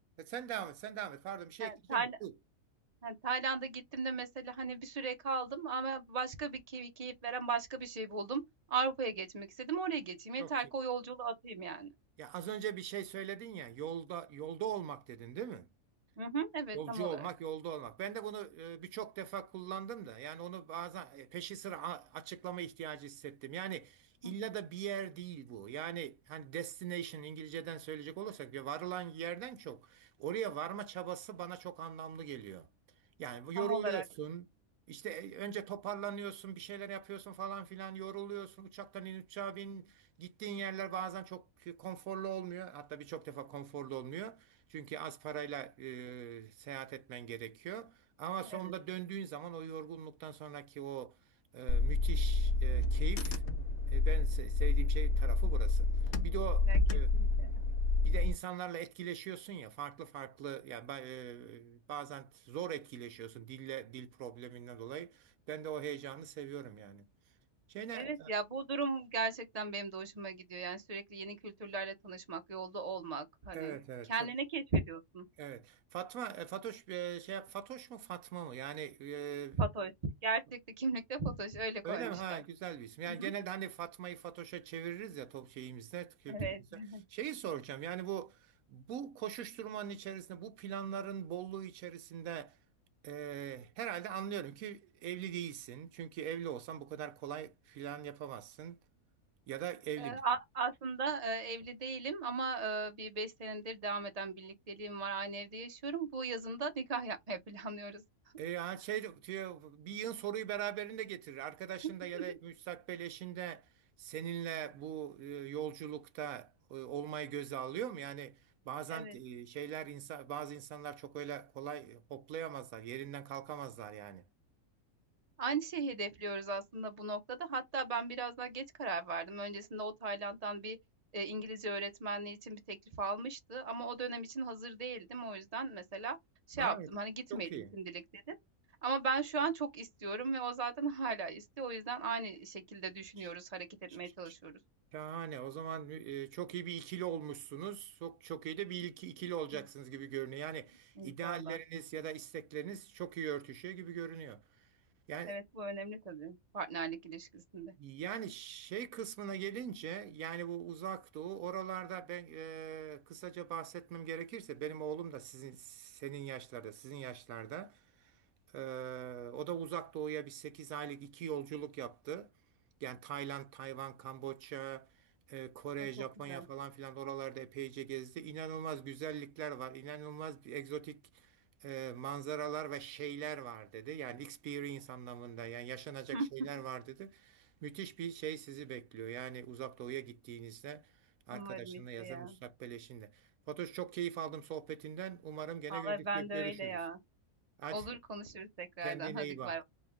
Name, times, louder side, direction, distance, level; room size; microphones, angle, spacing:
voice 1, 0.3-2.3 10.4-10.5 12.2-15.7 16.7-32.7 33.2-34.5 34.9-51.1 51.5-53.4 53.9-55.9 56.2-56.7 56.9-57.1 58.0-67.1 67.7-68.3 73.5-74.3 75.4-79.6 81.8-86.5 87.1-88.4 88.7-92.5 93.0-98.8 99.5-100.2 108.4-113.6 114.0-118.4 118.7-124.2 136.6-136.9 137.3-137.8 143.2-143.3 144.3-144.4 144.9-154.4 155.1-155.3 157.8-167.8 168.5-172.3 172.8-174.9 175.3-181.0 181.6-190.8 191.3-193.1 193.5-196.8 197.6-197.8 198.8-199.5, right 10 dB, 75° right, 1.0 m, -41 dB
voice 2, 1.6-2.2 3.0-8.4 8.7-11.9 16.2-17.3 24.2-24.3 33.6-34.0 48.5-48.7 56.7-57.5 67.9-73.8 74.1-75.3 79.6-79.9 80.2-82.4 83.1-83.3 86.3-87.0 100.0-108.0 112.1-112.4 118.9-119.2 125.4-130.8 131.1-136.2 136.5-138.4 138.8-144.6 149.5-149.6 151.0-151.6 155.3-157.7 176.0-176.5 186.1-186.3 191.3-192.4 195.7-197.0 197.7-199.6, right 4 dB, 40° right, 0.5 m, -38 dB
Car / Engine, 51.7-58.3, left 2 dB, 60° left, 0.9 m, -29 dB
4.2 x 2.4 x 3.4 m
omnidirectional pair, 1.6 m